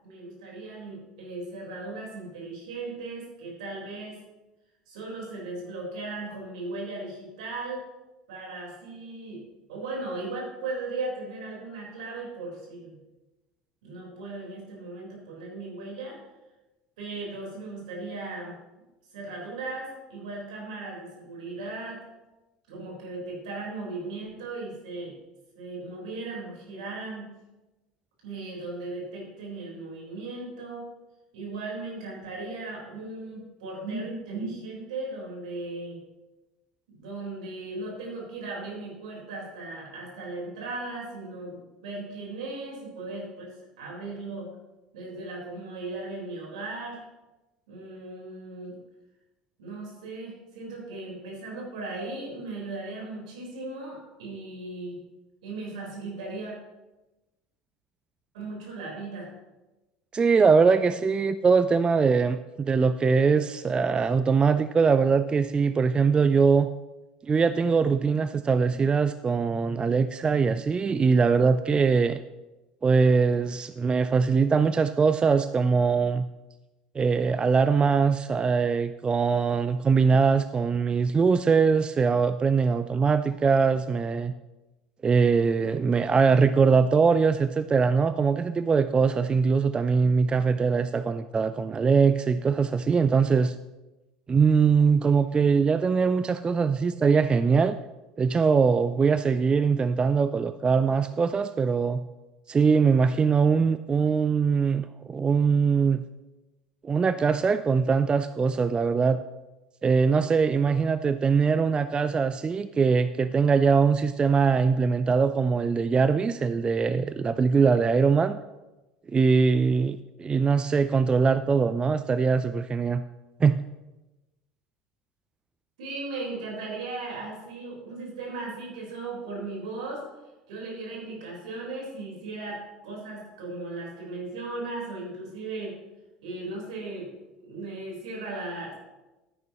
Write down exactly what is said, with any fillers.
Me gustarían eh, cerraduras inteligentes que tal vez solo se desbloquearan con mi huella digital para así, o bueno, igual podría tener alguna clave por si no puedo en este momento poner mi huella, pero sí me gustaría cerraduras, igual cámaras de seguridad, como que detectaran movimiento y se, se movieran o giraran eh, donde detecten el movimiento. Igual me encantaría un portero inteligente donde, donde no tengo que ir a abrir mi puerta hasta, hasta la entrada, sino ver quién es y poder pues abrirlo desde la comodidad de mi hogar. Mm, no sé, siento que empezando por ahí me ayudaría muchísimo y, y me facilitaría mucho la vida. Sí, la verdad que sí, todo el tema de de lo que es, ah, automático, la verdad que sí. Por ejemplo, yo yo ya tengo rutinas establecidas con Alexa y así, y la verdad que, pues, me facilita muchas cosas como, eh, alarmas, eh, con combinadas con mis luces, se a prenden automáticas, me eh, me ah, recordatorios, etcétera, ¿no? Como que ese tipo de cosas, incluso también mi cafetera está conectada con Alexa y cosas así, entonces, mm, como que ya tener muchas cosas así estaría genial. De hecho, voy a seguir intentando colocar más cosas, pero sí, me imagino un, un, un, una casa con tantas cosas, la verdad. Eh, no sé, imagínate tener una casa así que, que tenga ya un sistema implementado como el de Jarvis, el de la película de Iron Man, y, y no sé, controlar todo, ¿no? Estaría súper genial. Sí, me encantaría así, un sistema así que solo por mi voz yo le diera indicaciones y hiciera cosas como las que mencionas o inclusive, eh, no sé, me cierra la,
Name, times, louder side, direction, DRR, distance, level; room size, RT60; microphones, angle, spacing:
voice 1, 0.0-4.2 4.9-7.8 8.3-9.4 9.7-13.0 13.8-16.2 17.0-18.5 19.1-22.0 22.7-25.1 25.5-27.3 28.2-30.9 31.3-36.0 37.0-44.5 44.9-47.0 47.7-48.8 49.6-55.0 55.4-56.5 58.3-59.3 125.8-130.0 130.5-135.8 136.2-137.1 137.4-138.7, right 3 dB, 70° right, -2 dB, 4.1 m, -37 dB
voice 2, 60.1-66.7 67.2-72.2 72.8-76.3 77.0-84.3 85.0-93.5 94.3-97.8 98.2-102.0 102.5-106.0 106.8-109.2 109.8-118.4 119.1-123.0 123.4-123.6, right 5 dB, 25° right, 12 dB, 0.4 m, -22 dB
12.0 x 10.5 x 3.0 m, 1.1 s
figure-of-eight pair, 70°, 4 cm